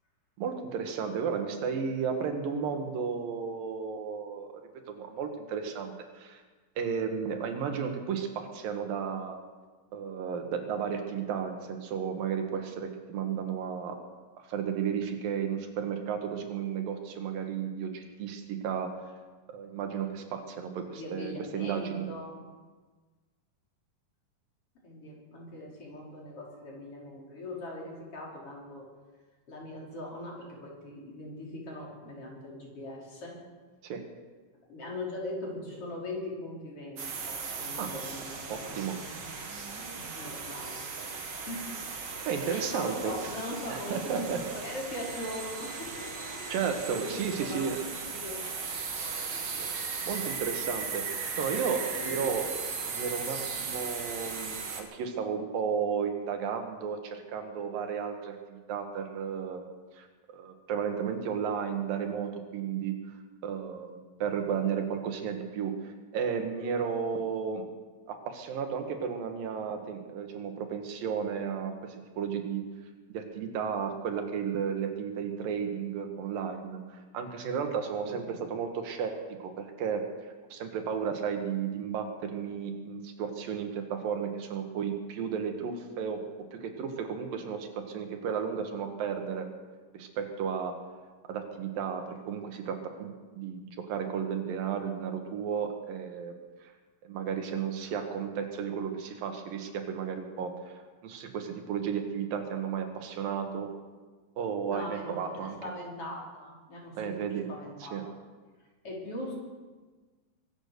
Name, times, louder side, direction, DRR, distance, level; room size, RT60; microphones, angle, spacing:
voice 1, 0.4-4.5 4.9-6.4 6.8-9.4 9.9-14.0 14.4-18.9 19.5-22.1 33.8-34.0 37.8-37.9 38.5-39.0 42.3-43.1 43.7-44.4 46.5-47.8 50.1-52.5 52.9-59.6 59.9-60.1 60.3-63.0 63.4-67.7 68.1-72.6 73.1-78.2 78.5-80.1 80.5-89.5 89.9-90.8 91.3-96.3 96.6-96.7 97.0-100.7 101.0-103.7 104.4-105.6 107.0-107.4 107.8-108.0, right 7 dB, 85° right, 5 dB, 3.2 m, -33 dB
voice 2, 20.9-22.4 24.8-28.8 29.5-33.4 34.7-38.9 39.9-40.8 41.5-41.6 42.4-46.1 46.5-46.6 46.9-48.4 49.0-49.2 50.0-50.2 51.6-52.2 78.0-78.4 104.7-107.1 107.5-108.0 108.8-109.3, left 1 dB, 40° left, -3 dB, 4.4 m, -40 dB
sound 1, 37.0-54.8, right 5 dB, 45° right, 1.5 m, -37 dB
23.5 x 8.6 x 6.7 m, 1.4 s
omnidirectional pair, 3.9 m